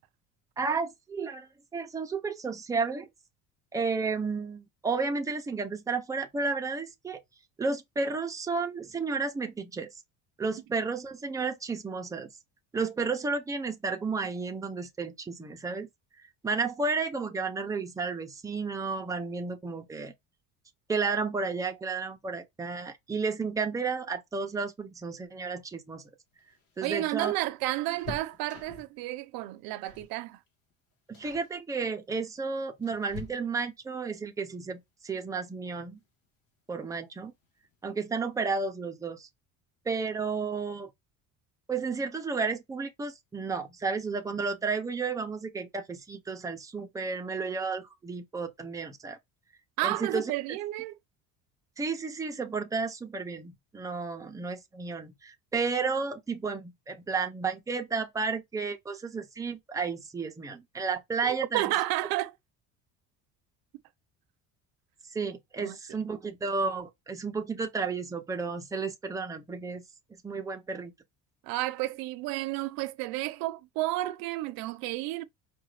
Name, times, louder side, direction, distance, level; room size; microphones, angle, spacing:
voice 1, 0.6-3.1 3.7-7.2 7.6-9.9 10.4-12.3 12.7-15.9 16.4-20.1 20.9-26.0 26.8-27.3 31.1-36.0 36.7-37.3 37.8-39.3 39.9-40.9 41.7-49.2 49.8-50.3 51.8-61.7 65.1-69.8 70.2-70.9, right 4 dB, 10° right, 0.3 m, -32 dB
sound 1, 26.3-29.0 29.8-30.2 30.5-30.7 31.1-31.5 32.3-33.8 35.6-35.7 36.0-36.1 37.3-37.7 38.1-38.2 38.5-38.7, left 5 dB, 40° left, 1.0 m, -46 dB
voice 2, 26.8-30.4 49.8-50.9 61.2-62.4 65.6-65.8 71.4-75.3, right 17 dB, 75° right, 0.5 m, -31 dB
4.7 x 2.2 x 3.1 m
cardioid pair, 175°, 36 cm